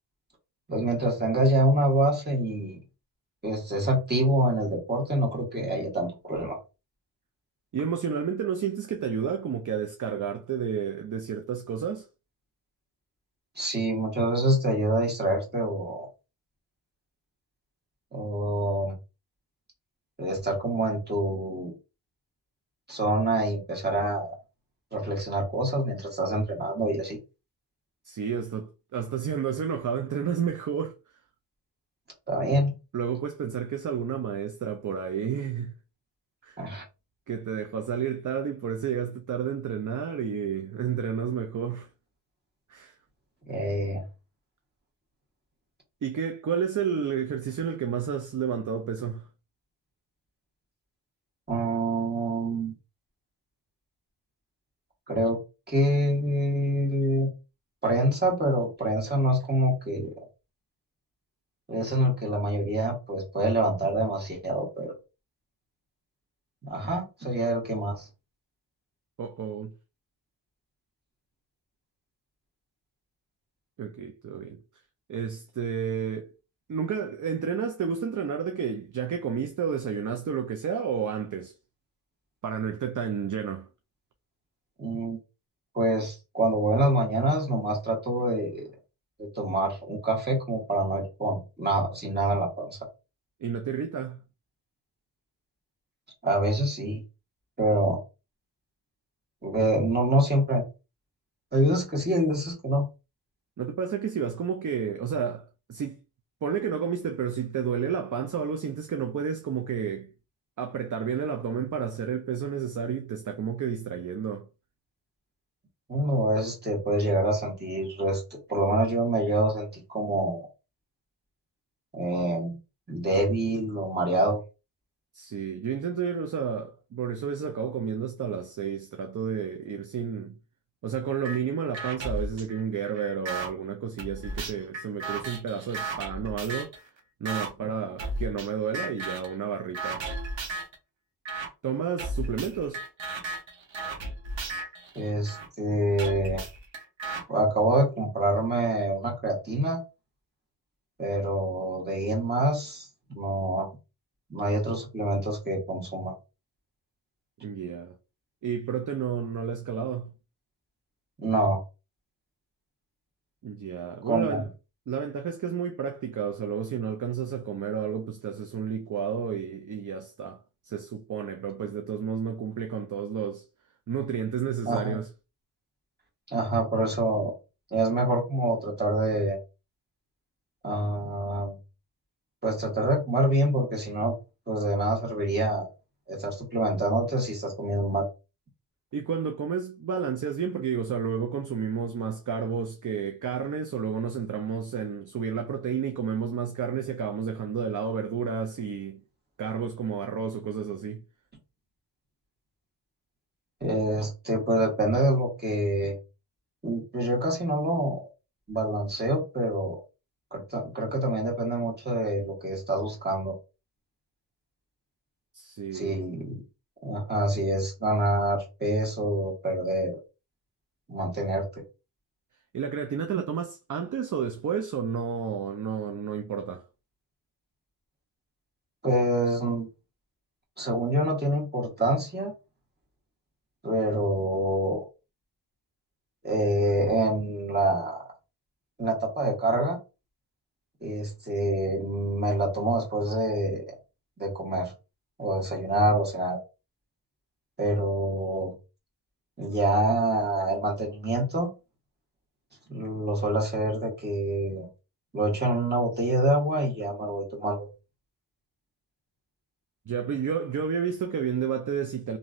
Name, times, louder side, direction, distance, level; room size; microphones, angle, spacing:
voice 1, 0.7-2.8 3.4-6.6 13.6-16.1 18.1-18.9 20.2-21.7 22.9-24.3 24.9-27.2 32.3-32.7 36.6-36.8 43.5-44.0 51.5-52.7 55.1-55.4 55.7-57.3 57.8-60.1 61.7-64.9 66.6-68.1 84.8-85.2 85.7-88.7 89.2-92.7 96.2-97.0 97.6-98.0 99.4-100.6 101.5-102.8 115.9-118.2 118.5-120.5 121.9-122.6 122.9-124.4 137.6-137.7 144.9-146.4 147.3-149.8 151.0-153.7 154.3-156.1 161.2-161.6 164.0-164.5 174.6-175.0 176.3-177.3 177.7-179.4 180.6-181.5 182.4-184.1 184.5-185.7 186.1-188.1 203.6-205.9 206.6-208.0 208.5-209.8 210.3-213.3 215.7-216.4 216.8-220.0 220.9-221.4 228.8-229.7 230.6-232.3 233.6-234.8 236.2-238.1 238.8-239.8 240.8-243.7 244.2-244.7 245.2-246.4 247.6-248.6 249.4-251.5 252.7-254.7 255.1-257.7, right 1 dB, 20° right, 1.5 m, -26 dB
voice 2, 7.7-12.1 28.0-31.0 32.9-35.7 36.4-36.6 37.3-41.9 42.7-43.0 46.0-49.3 69.2-69.7 73.8-74.6 75.1-76.3 76.7-81.5 82.4-83.7 93.4-94.2 103.6-106.0 106.4-110.1 110.6-114.5 125.1-130.4 130.8-136.7 137.2-140.1 141.6-142.8 157.4-158.0 158.4-160.1 163.4-164.5 164.9-173.4 173.9-175.1 188.9-199.0 199.4-201.0 215.3-216.0 222.5-226.6 259.9-262.2, right 7 dB, 45° right, 0.5 m, -31 dB
sound 1, 131.2-131.4 131.7-133.5 134.0-136.8 137.3-137.5 138.0-138.5 138.7-139.3 139.7-140.8 141.3-141.5 142.0-145.5 146.0-147.2, right 2 dB, 75° right, 0.9 m, -34 dB
3.0 x 2.7 x 2.4 m
wide cardioid pair, 70°, 46 cm